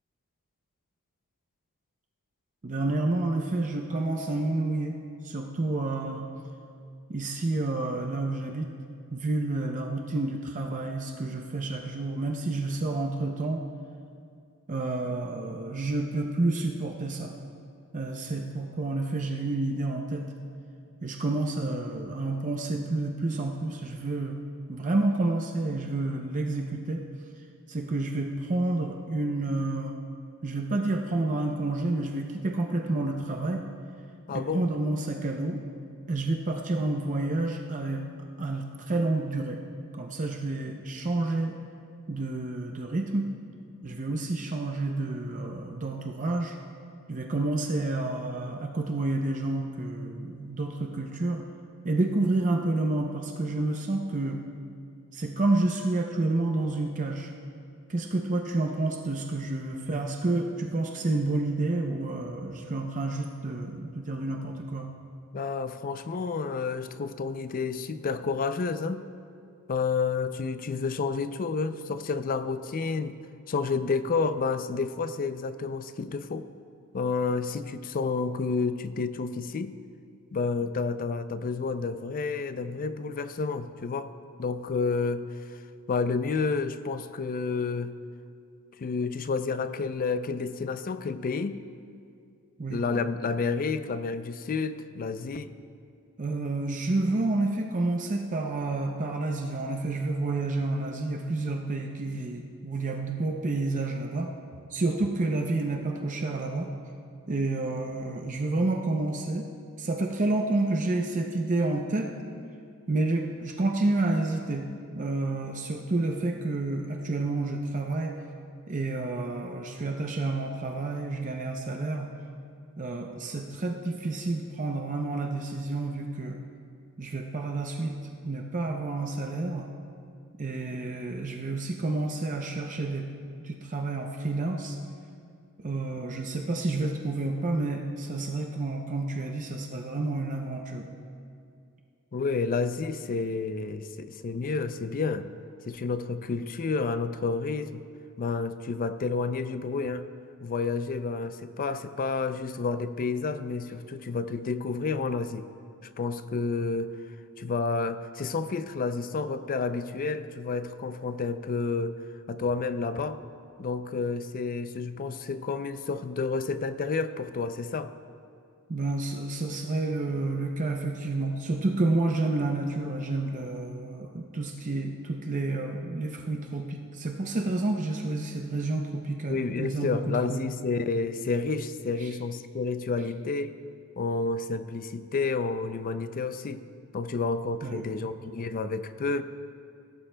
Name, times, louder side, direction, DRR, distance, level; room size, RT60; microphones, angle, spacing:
voice 1, 2.6-5.0 5.2-6.2 7.1-8.7 9.1-13.7 14.7-17.3 17.9-20.3 21.0-24.4 24.7-27.1 27.7-30.0 30.4-33.7 34.3-35.6 36.1-38.0 38.4-39.6 39.9-41.6 42.1-43.3 43.8-46.6 47.1-51.5 51.8-54.4 55.1-57.3 57.9-64.9 92.6-93.0 96.2-104.3 104.7-106.7 107.3-109.5 109.8-112.1 112.9-114.7 114.9-118.1 118.7-122.1 122.8-126.4 127.0-129.7 130.4-133.1 133.4-134.8 135.6-140.9 168.7-180.5 182.0-182.1 187.6-187.9, right 2 dB, 35° right, 2 dB, 0.6 m, -29 dB
voice 2, 34.3-34.6 65.3-69.0 69.7-73.2 73.5-76.5 76.9-79.7 80.3-84.1 84.4-85.2 85.9-87.9 88.8-91.5 92.7-95.5 142.1-145.3 145.7-147.8 148.2-150.1 150.4-155.5 156.0-156.9 157.4-163.2 163.6-167.9 179.3-183.5 184.0-186.6 186.9-189.2, left 4 dB, 40° left, 12 dB, 0.4 m, -30 dB
17.5 x 11.5 x 2.2 m, 2.4 s
head